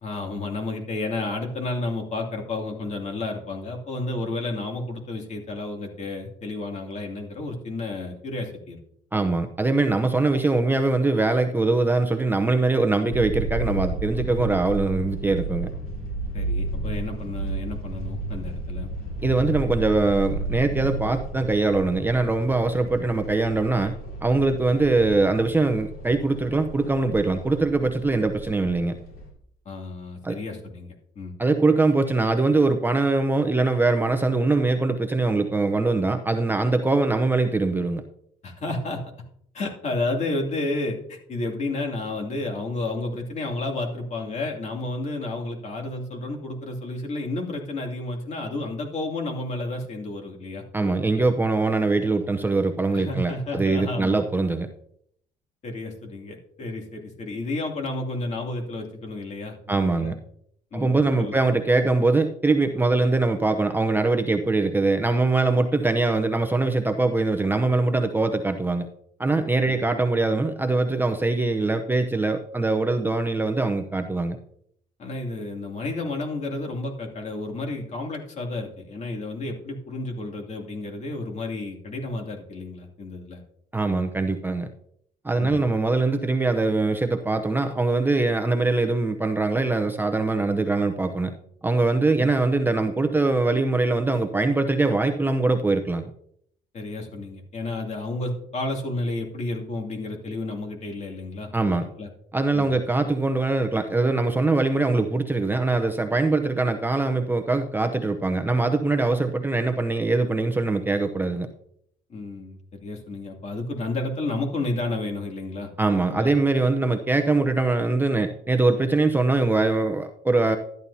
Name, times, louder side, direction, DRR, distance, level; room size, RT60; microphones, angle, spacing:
voice 1, 0.0-8.8 9.1-9.3 16.3-18.9 29.6-31.3 38.4-39.0 39.5-51.2 52.9-54.2 55.6-60.1 60.7-61.3 69.6-69.8 75.0-83.4 85.3-85.7 92.2-92.3 96.7-102.1 102.5-102.7 112.1-116.3, left 2 dB, 40° left, 1 dB, 2.7 m, -31 dB
voice 2, 9.1-15.7 19.2-23.9 24.2-29.0 30.2-30.4 31.4-38.0 50.7-54.7 59.7-60.2 60.7-68.9 69.2-74.4 83.7-84.7 85.2-91.3 91.6-96.1 101.5-101.9 102.3-111.5 115.8-120.6, right 3 dB, 10° right, 6 dB, 0.7 m, -22 dB
sound 1, 13.1-29.3, right 2 dB, 60° left, 4.3 m, -32 dB
13.0 x 10.5 x 2.8 m, 0.68 s
cardioid pair, 110°, 17 cm